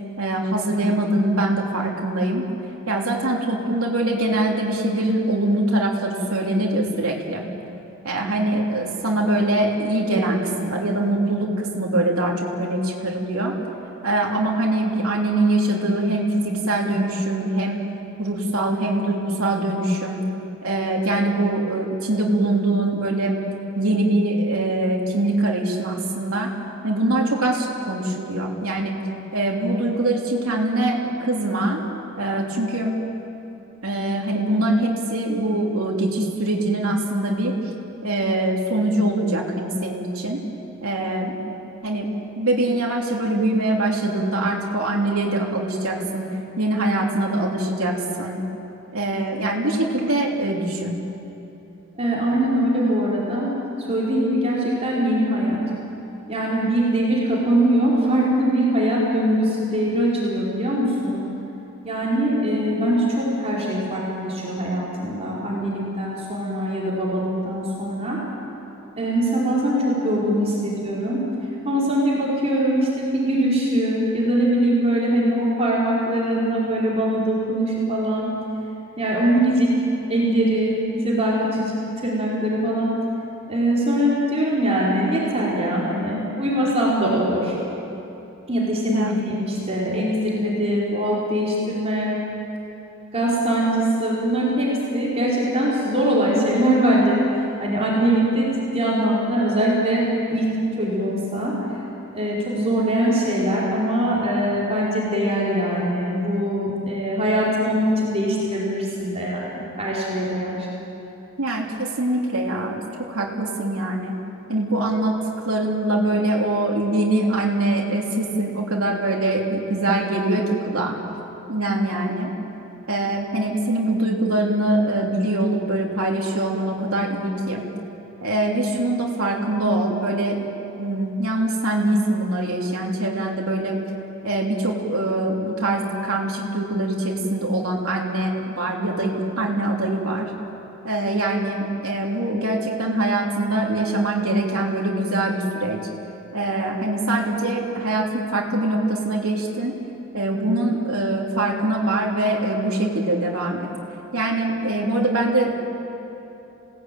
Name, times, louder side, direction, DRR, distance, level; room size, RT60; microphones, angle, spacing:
voice 1, 0.2-2.5 2.9-7.5 8.0-13.6 14.0-17.8 18.2-20.2 20.6-23.4 23.7-26.5 26.8-29.0 29.3-31.8 32.2-33.0 33.8-37.6 38.0-40.4 40.8-41.4 41.8-42.1 42.3-46.3 46.6-48.4 48.9-51.0 88.9-89.1 111.4-112.8 113.1-114.1 114.5-115.2 115.4-121.0 121.5-122.3 122.9-127.6 128.2-130.5 130.8-133.8 134.2-140.3 140.8-145.8 146.3-149.8 150.1-153.7 154.1-155.5, right 1 dB, 90° right, -1 dB, 3.3 m, -23 dB
voice 2, 51.9-53.5 53.8-55.6 56.3-61.2 61.8-68.2 69.0-71.2 71.6-78.3 79.0-79.7 80.1-82.9 83.5-87.5 88.5-92.2 93.1-101.5 102.1-110.7, right 1 dB, 30° right, -6 dB, 4.9 m, -22 dB
28.0 x 18.5 x 9.3 m, 2.9 s
head